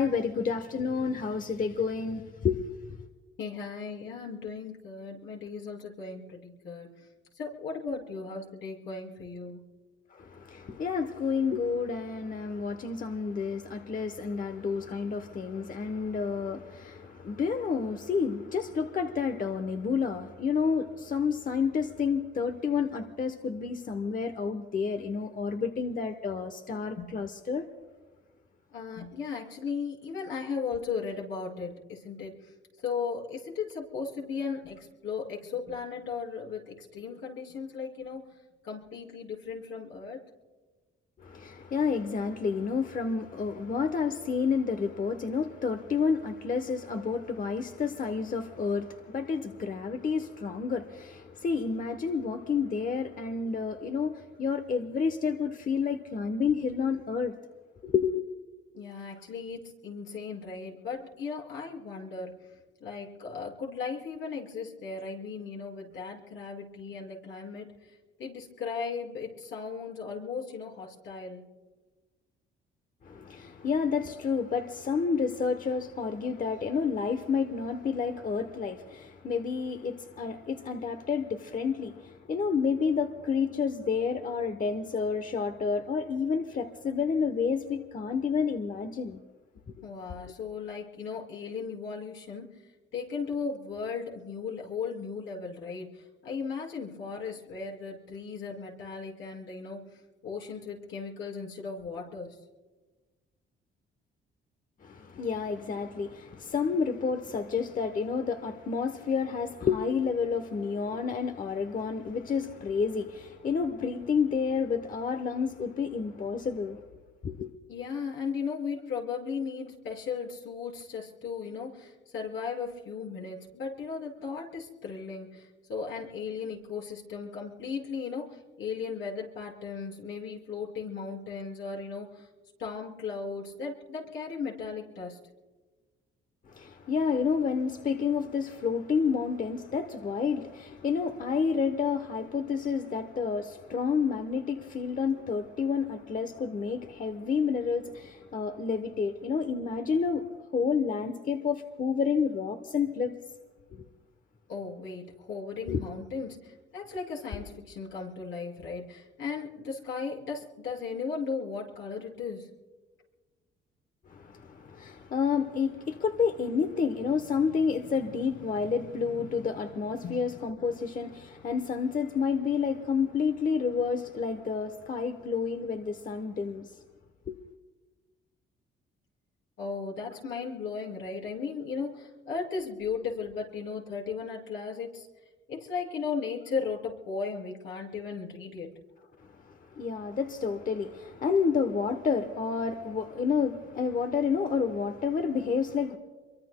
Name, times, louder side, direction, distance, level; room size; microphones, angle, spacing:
voice 1, 0.0-2.6 2.9-3.0 10.1-27.7 41.2-57.3 57.8-58.2 73.0-89.2 104.8-116.8 117.2-117.5 136.5-150.3 150.5-153.1 153.7-153.8 155.7-155.8 164.1-176.7 177.3-177.4 189.8-196.0, left 6 dB, 45° left, 1.0 m, -30 dB
voice 2, 3.4-6.9 7.4-9.6 27.0-27.1 28.7-32.3 32.8-38.2 38.6-40.2 58.7-62.3 62.8-67.7 68.2-71.4 89.8-92.5 92.9-99.8 100.2-102.4 117.7-132.3 132.6-135.2 154.5-162.5 170.0-170.2 170.6-170.7 179.6-185.1 185.5-188.7, left 5 dB, 75° left, 6.0 m, -36 dB
27.5 x 23.5 x 2.2 m
cardioid pair, 90°, 20 cm